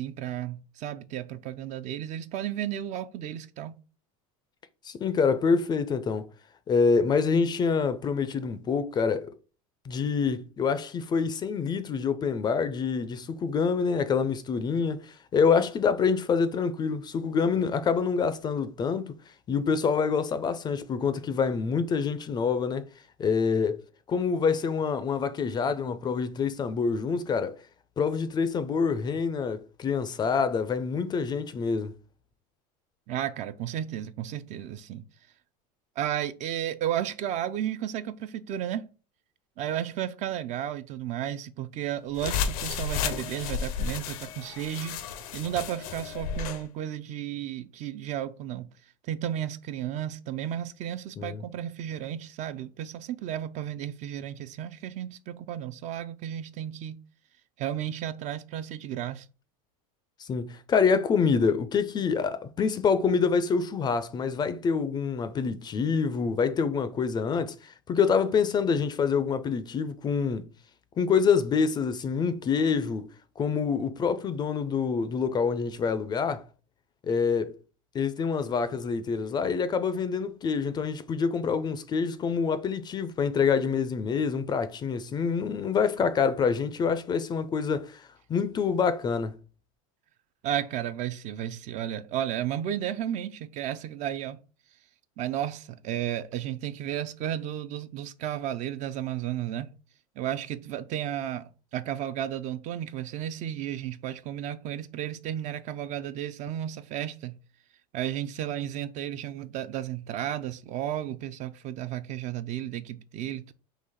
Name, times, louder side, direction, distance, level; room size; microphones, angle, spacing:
voice 1, 0.0-3.8 33.1-35.0 36.0-38.9 39.6-45.0 45.3-48.7 49.0-57.0 57.6-59.3 90.4-94.4 95.2-99.7 100.2-107.4 107.9-113.5, right 11 dB, 40° right, 0.4 m, -33 dB
voice 2, 4.9-6.3 6.7-9.3 9.9-19.1 19.5-22.9 23.2-23.8 24.1-27.6 28.0-31.9 51.2-51.4 60.2-70.5 71.0-73.1 73.4-76.4 77.0-77.6 77.9-89.4, left 5 dB, 25° left, 0.4 m, -26 dB
sound 1, 42.2-46.6, left 6 dB, 80° left, 0.7 m, -32 dB
3.9 x 2.9 x 4.1 m
supercardioid pair, 125°, 18 cm